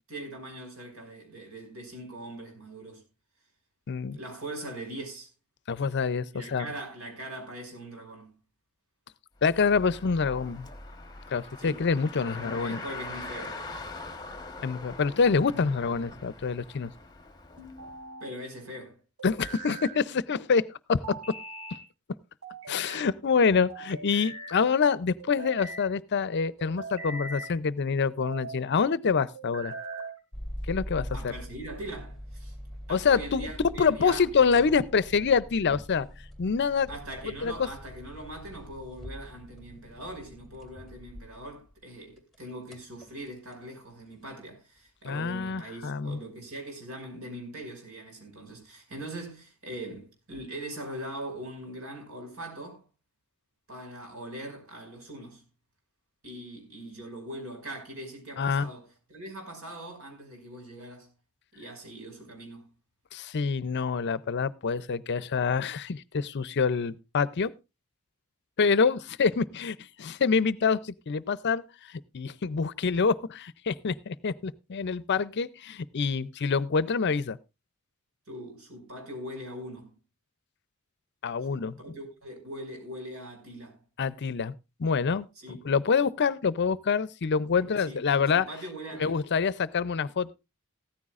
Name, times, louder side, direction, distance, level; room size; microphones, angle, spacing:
voice 1, 0.1-3.0 4.1-5.3 6.3-8.3 11.6-11.8 12.3-13.6 18.2-19.0 31.1-32.5 32.9-34.7 36.9-52.8 53.7-55.4 56.2-61.1 61.5-62.7 78.3-79.9 81.5-83.8 85.3-85.6 87.5-89.2, right 1 dB, 70° right, 5.2 m, -41 dB
voice 2, 3.9-4.2 5.7-6.7 9.4-10.7 11.3-12.8 14.6-16.9 19.2-21.2 22.7-29.7 30.7-31.3 32.9-33.5 33.8-36.1 36.4-36.9 37.4-37.7 45.0-46.2 58.4-58.7 63.1-67.5 68.6-77.4 81.2-81.8 84.0-84.5 84.8-88.5 89.0-90.3, left 5 dB, 55° left, 0.5 m, -26 dB
Car, 9.4-18.0, left 2 dB, 20° left, 1.2 m, -43 dB
sound 1, 15.5-16.2 17.6-18.3 19.2-20.0 21.0-21.8 22.4-23.1 23.7-24.6 25.2-25.8 26.6-27.5 28.1-28.6 29.3-30.2, right 3 dB, 90° right, 4.1 m, -41 dB
Paisaje Sonoro - Coche en movimiento, 30.3-41.8 42.2-43.5 43.9-44.2 44.8-44.9 45.3-45.4, equal, ahead, 2.3 m, -43 dB
15.5 x 13.5 x 2.4 m
head